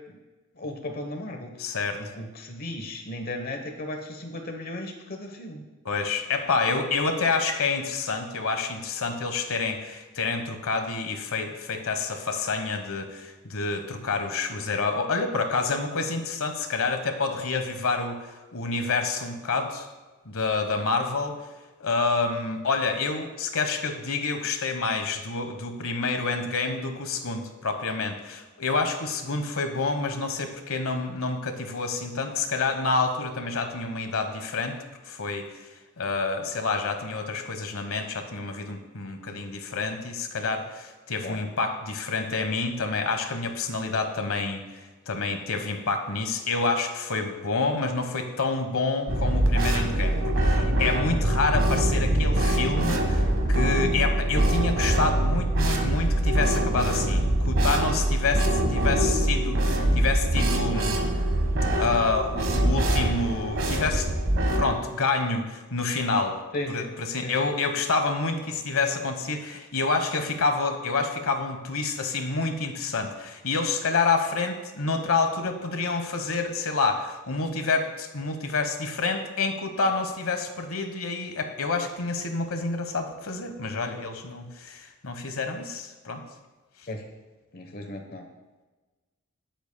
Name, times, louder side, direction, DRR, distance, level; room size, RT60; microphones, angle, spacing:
voice 1, 0.5-1.5 2.0-5.6 41.2-41.4 66.5-66.9 67.2-67.3 86.9-87.0 87.5-88.2, left 1 dB, 45° left, 4 dB, 1.0 m, -35 dB
voice 2, 1.6-2.0 5.8-18.2 18.5-19.9 20.2-21.4 21.8-34.8 35.1-35.4 36.0-44.6 45.1-61.0 61.8-64.1 64.6-66.4 66.7-86.2, left 4 dB, 75° left, 6 dB, 1.2 m, -28 dB
sound 1, 49.1-64.6, right 1 dB, 65° right, 1.4 m, -24 dB
19.5 x 8.0 x 2.3 m, 1.3 s
head